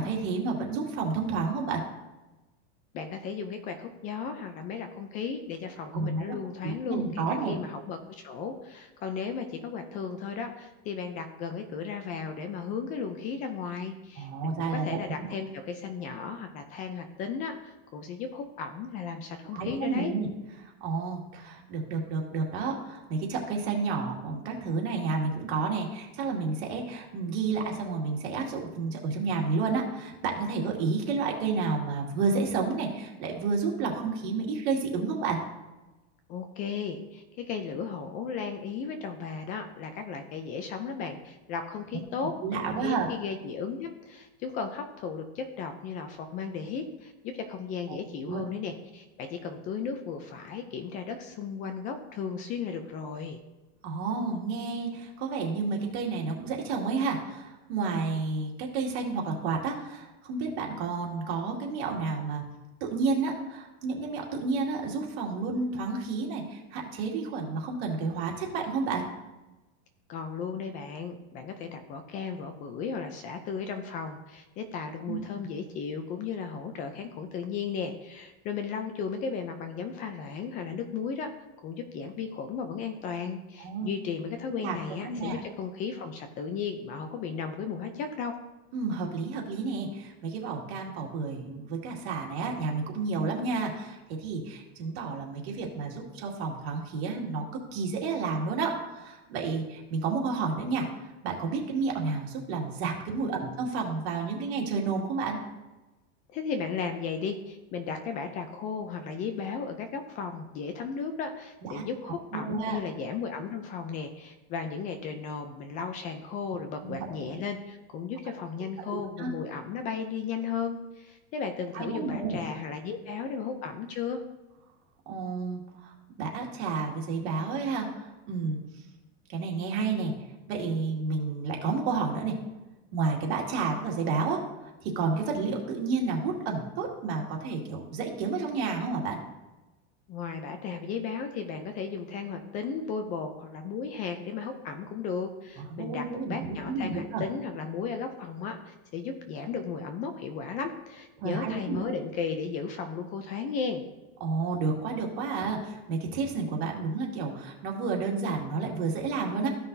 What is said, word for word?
thay thế mà vẫn giúp phòng thông thoáng không bạn? Bạn có thể dùng cái quạt hút gió hoặc là máy lọc không khí để cho phòng Ờ, của mình nó máy lọc luôn không khí thoáng nghe luôn, cũng ngay có cả khi này. mà không bật cửa sổ. Còn nếu mà chỉ có quạt thường thôi đó, thì bạn đặt gần cái cửa ra vào để mà hướng cái luồng khí ra ngoài. Ồ, Mình cũng ra có là thể là đặt vậy. thêm chậu cây xanh nhỏ hoặc là than hoạt tính á, cũng sẽ giúp hút ẩm là làm sạch không Hay khí quá nữa đấy. nhỉ. Ồ, được, được, được, được đó. Mấy cái chậu cây xanh nhỏ các thứ này nhà mình cũng có này, chắc là mình sẽ, ghi lại xong rồi mình sẽ áp dụng, ở trong nhà mình luôn á. Bạn có thể gợi ý cái loại cây nào mà vừa dễ sống này, lại vừa giúp lọc không khí mà ít gây dị ứng không bạn? OK, cái cây lửa hổ, lan ý với trầu bà đó là các loại cây dễ sống đó bạn, lọc không khí tốt mà Lạ cũng quá hiếm khi ha. gây dị ứng lắm. Chúng còn hấp thụ được chất độc như là formaldehyde, giúp cho không gian dễ chịu hơn nữa nè. Bạn chỉ cần tưới nước vừa phải, kiểm tra đất xung quanh gốc thường xuyên là được rồi. Ồ, nghe có vẻ như mấy cái cây này nó cũng dễ trồng ấy hả? Ngoài cái cây xanh hoặc là quạt á, không biết bạn còn có cái mẹo nào mà tự nhiên á, những cái mẹo tự nhiên á, giúp phòng luôn thoáng khí này, hạn chế vi khuẩn mà không cần cái hóa chất mạnh không bạn? Còn luôn đây bạn, bạn có thể đặt vỏ cam, vỏ bưởi hoặc là sả tươi ở trong phòng để tạo được mùi thơm Ừm. dễ chịu cũng như là hỗ trợ kháng khuẩn tự nhiên nè. Rồi mình lau chùi mấy cái bề mặt bằng giấm pha loãng hoặc là nước muối đó cũng giúp giảm vi khuẩn và vẫn an toàn. Ồ, Duy trì mấy cái thói quen làm này được á đó sẽ giúp cho nha. không khí phòng sạch tự nhiên mà không có bị nồng với mùi hóa chất đâu. Ừm, hợp lý, hợp lý nè. Mấy cái vỏ cam, vỏ bưởi với cả sả này á, nhà mình cũng nhiều lắm nha. Thế thì chứng tỏ là mấy cái việc mà giúp cho phòng thoáng khí á, nó cực kỳ dễ làm luôn á. Vậy mình có một câu hỏi nữa nha. Bạn có biết cái mẹo nào giúp làm giảm cái mùi ẩm trong phòng vào những cái ngày trời nồm không bạn? Thế thì bạn làm vầy đi, mình đặt cái bã trà khô hoặc là giấy báo ở các góc phòng dễ thấm nước đó, sẽ Bã giúp cà hút ẩm cũng như là giảm mùi ẩm trong phòng nè. Vào những ngày trời nồm, mình lau sàn khô rồi bật quạt nhẹ lên, cũng giúp cho phòng nhanh khô và mùi ẩm nó bay đi nhanh hơn. Thế bạn từng thử hay quá dùng bã trà nhỉ. hoặc là giấy báo để mà hút ẩm chưa? Ờ, bã trà với giấy báo ấy ha. Ừm, cái này nghe hay này. Vậy mình lại có một câu hỏi nữa này. Ngoài cái bã trà với cả giấy báo á, thì còn cái vật liệu tự nhiên nào hút ẩm tốt mà có thể kiểu dễ kiếm ở trong nhà không hả bạn? Ngoài bã trà và giấy báo thì bạn có thể dùng than hoạt tính, vôi bột hoặc là muối hạt để mà hút ẩm cũng được. Mình đặt một Ồ, bát nhỏ than đúng hoạt rồi. tính hoặc là muối ở góc phòng á, sẽ giúp giảm được mùi ẩm mốc hiệu quả lắm. Trời, Nhớ hay thay mới định kỳ để giữ phòng luôn khô thoáng nghe. Ồ, được quá, được quá à. Mấy cái tips này của bạn đúng là, kiểu, nó vừa đơn giản nó lại vừa dễ làm luôn á.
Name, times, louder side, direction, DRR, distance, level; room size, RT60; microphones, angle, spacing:
voice 1, 0.0-1.8 5.9-6.4 6.6-7.6 14.2-15.0 19.5-20.3 20.6-35.4 41.9-42.0 42.4-43.1 47.9-48.0 48.3-48.4 53.8-62.4 62.8-69.0 75.1-75.2 83.6-83.9 84.5-84.8 85.0-85.4 88.7-97.4 97.7-105.4 111.6-111.8 112.3-112.8 116.8-117.3 118.9-119.3 121.7-122.4 125.1-128.6 129.3-130.1 130.5-132.4 132.9-139.2 145.6-147.2 151.2-151.9 154.2-159.5, right 4 dB, 65° right, -1 dB, 2.3 m, -31 dB
voice 2, 2.9-20.1 36.3-42.4 42.7-53.4 70.1-81.3 81.6-88.4 106.3-124.2 140.1-153.8, left 6 dB, 25° left, 7 dB, 0.4 m, -35 dB
15.0 x 5.7 x 2.7 m, 1.1 s
supercardioid pair, 170°, 33 cm